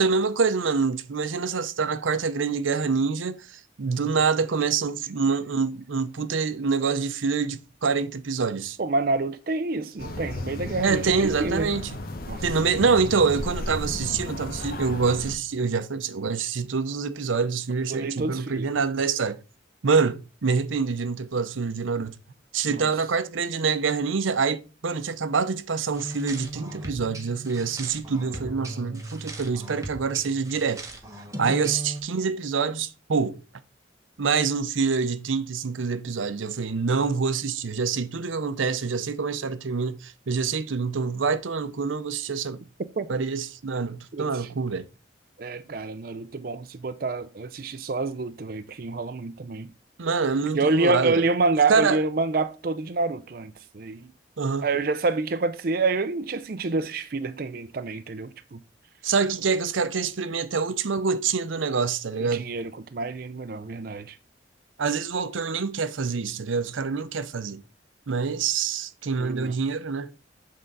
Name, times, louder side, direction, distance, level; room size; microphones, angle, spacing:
voice 1, 0.0-8.8 10.8-11.9 12.4-19.4 19.8-22.1 22.5-30.9 31.4-33.4 34.2-42.6 43.1-44.9 50.0-51.2 51.7-52.0 54.4-54.7 59.0-62.5 64.8-67.6 68.1-70.1, right 5 dB, 90° right, 0.6 m, -26 dB
voice 2, 8.8-11.7 12.3-12.4 12.8-12.9 17.9-18.7 22.6-22.9 43.0-43.1 44.1-44.5 45.4-49.7 50.5-54.1 54.6-58.6 62.2-64.2 69.2-69.5, right 3 dB, 50° right, 0.5 m, -27 dB
sound 1, 10.0-15.3, left 1 dB, 50° left, 0.9 m, -34 dB
sound 2, 25.9-32.0, right 1 dB, 15° right, 1.1 m, -37 dB
7.8 x 3.7 x 5.3 m
head